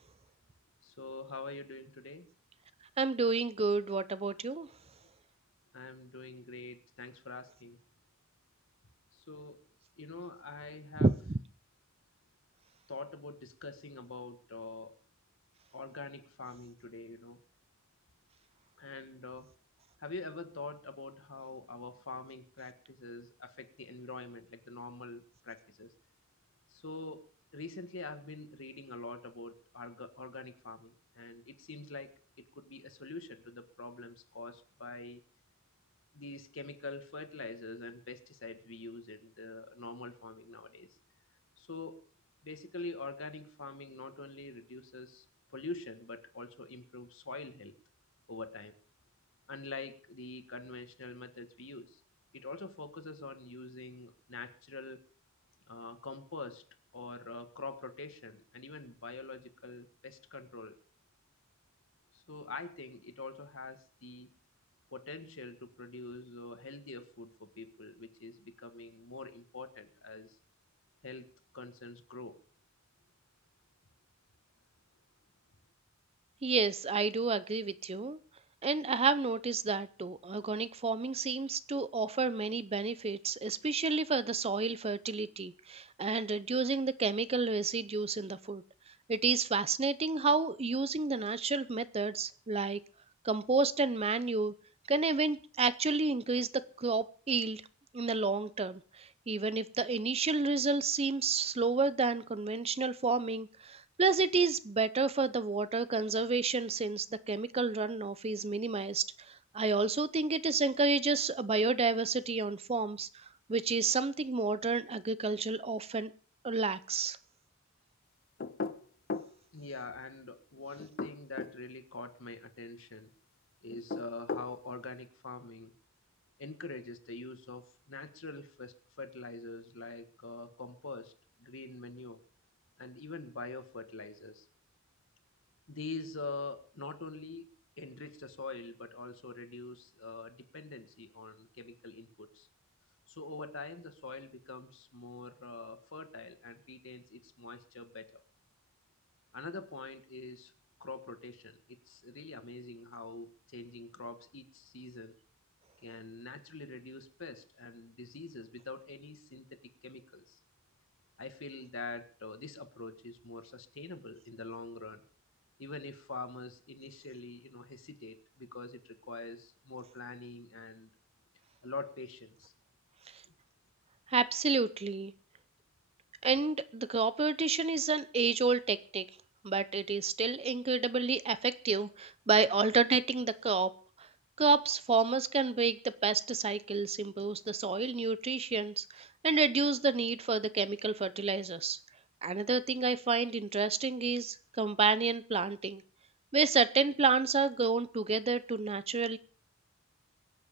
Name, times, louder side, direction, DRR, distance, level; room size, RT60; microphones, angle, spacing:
voice 1, 0.8-2.3 5.7-7.8 9.1-9.6 10.0-11.2 12.9-14.9 15.7-17.4 18.8-19.5 20.0-25.9 26.7-35.2 36.1-40.9 41.6-42.0 42.4-45.2 45.5-47.8 48.3-48.7 49.5-52.0 52.3-55.0 55.7-56.6 56.9-60.8 62.1-64.3 64.9-70.4 71.0-72.4 119.5-123.1 123.6-125.7 126.4-131.1 131.4-132.2 132.8-134.4 135.7-137.5 137.8-142.5 143.1-148.2 149.3-150.5 150.8-155.1 155.8-160.4 161.2-165.0 165.6-170.9 171.6-172.5 173.2-173.3, left 3 dB, 80° left, 9 dB, 1.6 m, -45 dB
voice 2, 3.0-4.7 11.0-11.4 76.4-78.2 78.6-88.6 89.1-92.8 93.2-94.5 94.9-96.5 96.8-97.6 97.9-113.1 113.5-116.1 116.4-117.2 174.1-175.1 176.2-179.0 179.4-183.7 184.0-184.1 184.4-191.8 192.2-195.8 196.3-199.2, right 4 dB, 30° right, 16 dB, 0.6 m, -30 dB
sound 1, 118.4-119.3 120.8-121.6 123.7-124.5, left 4 dB, 50° left, 0.7 m, -37 dB
22.5 x 8.0 x 5.2 m, 0.44 s
head